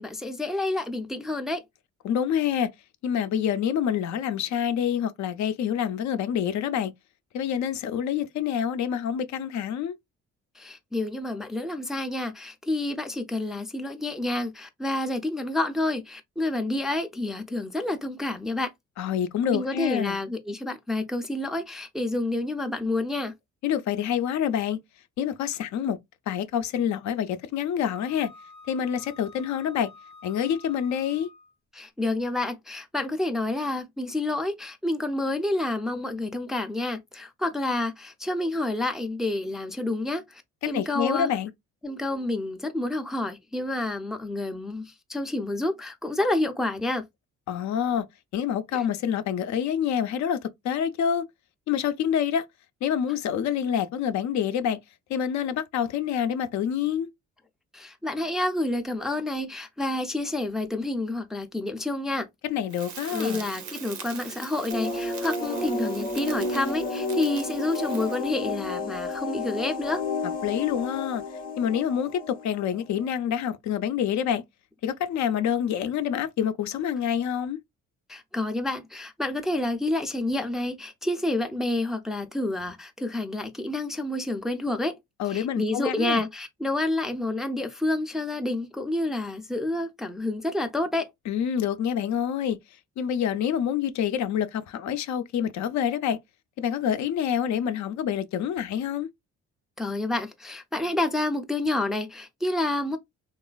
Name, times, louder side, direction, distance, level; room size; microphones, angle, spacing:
voice 1, 0.0-1.6 10.6-18.7 19.5-23.3 31.7-41.3 41.8-47.0 48.7-48.8 57.7-62.3 63.1-70.0 78.1-85.0 85.3-91.1 99.8-103.0, left 2 dB, ahead, 0.4 m, -29 dB
voice 2, 2.0-2.7 3.0-6.9 7.3-10.0 19.0-20.2 23.6-24.8 25.2-26.0 26.3-28.3 28.7-29.9 30.2-31.3 40.7-41.5 47.5-48.1 48.3-51.3 51.7-52.5 52.8-54.8 55.1-57.1 62.4-63.4 70.4-71.2 71.6-74.4 74.8-77.6 85.2-86.2 91.3-92.6 93.0-96.2 96.6-99.1, left 9 dB, 70° left, 0.5 m, -27 dB
Wind instrument woodwind instrument, 27.9-31.5, left 4 dB, 90° right, 1.2 m, -49 dB
Crackle, 62.7-68.4, right 6 dB, 70° right, 0.8 m, -40 dB
sound 1, 64.7-73.1, left 3 dB, 30° left, 0.7 m, -32 dB
3.0 x 2.4 x 2.2 m
cardioid pair, 90°, 30 cm